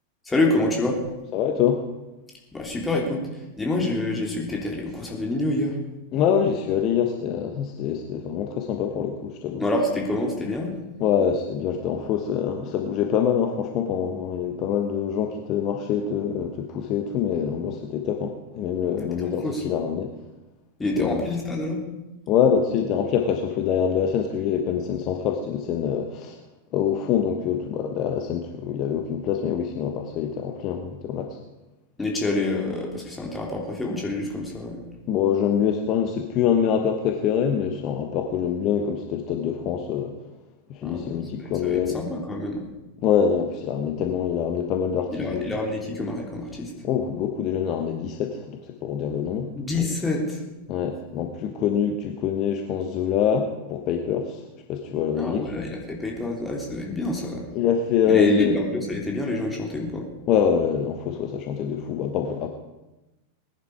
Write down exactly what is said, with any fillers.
Salut, comment tu vas? Ça va et toi? Bah super, écoute. Dis-moi, j'ai j'ai su que t'étais allé au concert de Nino hier. Ouais, ouais, j'y suis allé hier, c'était euh, c'était c'était vraiment très sympa pour le coup, je t'avoue. Alors, c'était comment? C'était bien? Ouais, c'était bien, j'étais en faux, ça, ça bougeait pas mal, hein, franchement, pendant, il y avait pas mal de gens qui te marchaient, te, te poussaient et tout, mais l'ambiance c'était top, hein. Et même, le- Ah, même t'étais en les artistes qu'il a cross? ramenés. Il était rempli le stade alors? Ouais, bah tu sais, il était rempli après, sauf le derrière de la scène, parce que lui, il n'y avait pas une scène centrale, c'était une scène euh, au fond, donc euh, tout, bah, derrière la scène, tu- il n'y avait aucune place, mais oui, sinon, à part ça, il était rempli, hein, il était au max. Mais tu y allé euh, parce que c'est un de tes rappeurs préférés ou tu y allé juste comme ça? Bon, j'aime bien, c'est pas, c'est plus un de mes rappeurs préférés, mais c'est un rappeur que j'aime bien, et comme c'était le Stade de France, euh, je me suis Ah, dit c'est ça mythique doit être, quoi, ça doit être mais sympa quand même. ouais, non, en plus il a ramené tellement, il a ramené pas mal Il d'artistes, a, donc il a ramené qui comme, arrêt- comme artiste? oh, beaucoup déjà, il en a ramené dix-sept, donc c'est pour dire le nom. Dix-sept. Ouais, en plus connu que tu connais, je pense Zola, pour Papers, je sais pas si tu vois la Ah musique. ouais, il a fait Papers, ah, ça doit être bien ça. Il a fait, Et euh, les, les, il- l'ambiance, ça a été bien, les gens ils chantaient ou pas? ouais, ouais, en fausse, ouais, ça chantait de fou, bah, pas, pas-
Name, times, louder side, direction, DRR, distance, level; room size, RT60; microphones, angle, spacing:
voice 1, 0.2-1.0 2.5-5.8 9.6-10.7 19.0-19.6 20.8-21.8 32.0-34.8 40.8-42.6 45.1-46.7 49.5-50.4 55.1-57.5 58.1-60.1, left 2 dB, 10° left, -1 dB, 3.3 m, -27 dB
voice 2, 1.3-1.8 6.1-9.7 11.0-20.1 20.9-21.2 22.3-26.4 26.7-31.4 35.1-40.1 40.7-42.0 43.0-45.6 46.8-49.5 50.7-54.4 54.7-55.5 57.5-58.6 60.3-62.5, left 8 dB, 40° left, 4 dB, 1.2 m, -25 dB
19.5 x 11.0 x 4.8 m, 1.0 s
figure-of-eight pair, 90°, 0 cm